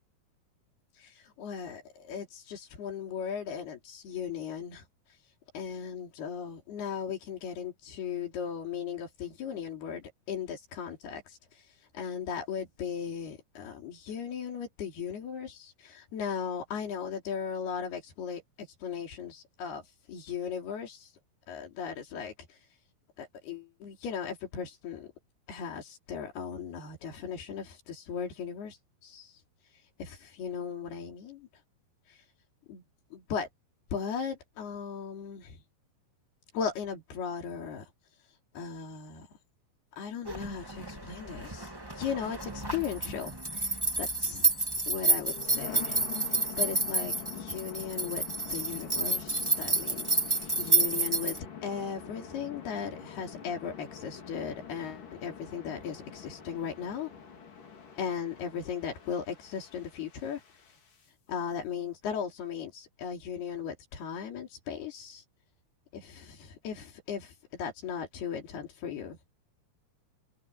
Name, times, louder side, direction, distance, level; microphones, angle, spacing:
voice 1, 1.4-4.8 5.5-11.2 11.9-18.4 18.8-21.1 21.5-22.3 23.2-25.1 25.5-28.8 29.0-29.3 30.0-31.5 32.7-32.8 33.1-33.5 33.9-35.6 36.5-37.9 38.6-39.3 40.0-41.7 42.0-43.6 44.0-44.5 44.9-46.3 46.6-48.2 48.5-57.1 58.0-60.4 61.3-65.2 65.9-67.3 67.6-69.2, left 7 dB, 75° left, 5.4 m, -37 dB
sound 1, 40.3-51.4, right 3 dB, 10° right, 1.1 m, -30 dB
sound 2, 45.1-61.0, left 7 dB, 55° left, 5.3 m, -45 dB
omnidirectional pair, 4.5 m